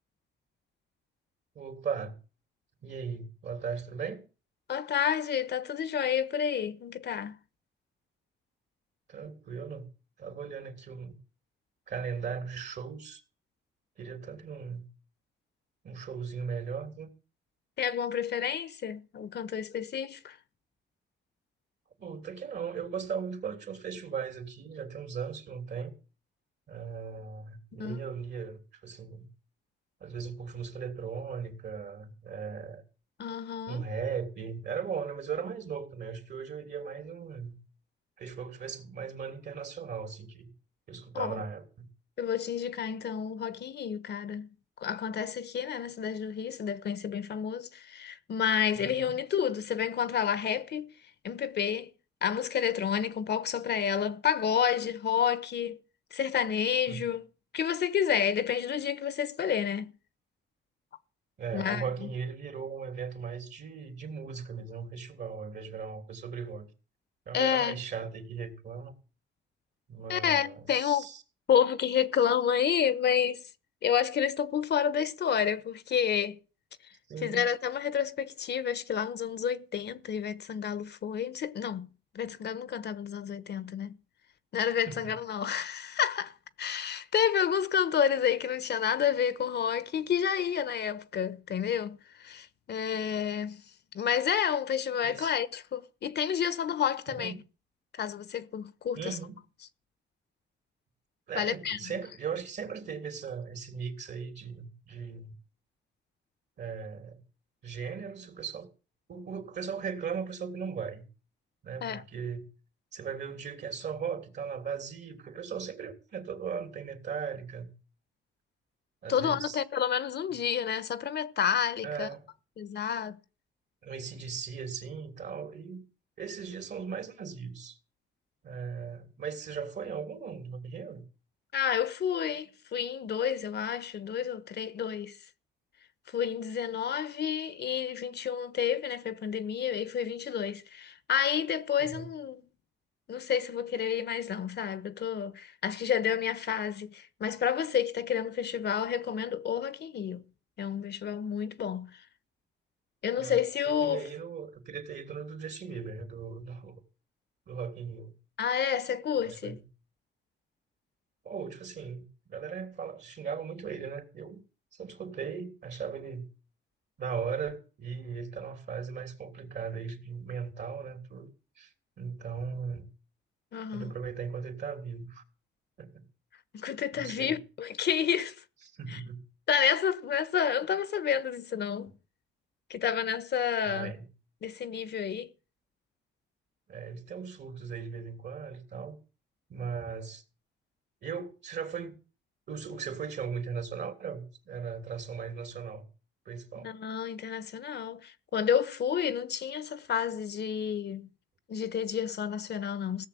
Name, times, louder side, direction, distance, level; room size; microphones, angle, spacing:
voice 1, 1.5-2.2 2.8-4.2 9.1-9.9 10.2-11.1 11.9-13.2 14.0-14.9 15.8-17.1 22.0-25.9 26.7-29.3 30.0-32.8 33.7-37.6 38.2-40.5 40.9-41.9 48.8-49.2 56.9-57.0 61.4-66.7 67.2-68.9 69.9-71.2 77.1-77.5 84.9-85.0 95.0-95.3 97.1-97.4 98.9-99.4 101.3-105.3 106.6-107.2 107.6-108.7 109.1-111.1 111.6-112.5 112.9-117.7 119.0-119.6 121.8-122.2 123.8-125.8 126.2-127.8 128.4-131.0 141.8-142.1 153.2-156.8 157.5-158.2 159.2-159.6 161.2-164.4 164.7-166.3 167.0-171.3 171.6-172.9 173.7-175.2 175.8-176.1 176.9-177.4 178.7-179.2 183.6-184.1 186.7-189.0 189.5-190.2 191.0-191.9 192.5-195.8 196.2-196.7, right 6 dB, 60° right, 3.1 m, -38 dB
voice 2, 4.7-7.4 17.8-20.4 27.7-28.0 33.2-33.8 41.1-41.4 42.2-44.5 44.8-50.9 51.2-51.9 52.2-55.8 56.1-57.2 57.5-59.9 61.5-62.1 67.3-67.8 70.1-71.1 71.5-73.4 73.8-76.4 77.2-81.9 82.1-84.0 84.5-93.6 93.9-97.4 98.0-99.1 101.3-101.8 111.8-112.0 119.1-122.1 122.6-123.2 131.5-135.2 136.1-142.4 143.1-150.2 150.6-152.0 153.0-154.0 158.4-159.6 173.5-173.9 176.5-178.4 178.9-179.0 179.5-181.9 182.7-183.9 184.4-185.3 196.6-201.1 201.5-203.1, left 8 dB, 55° left, 1.2 m, -30 dB
16.5 x 6.8 x 8.4 m
cardioid pair, 90°, 20 cm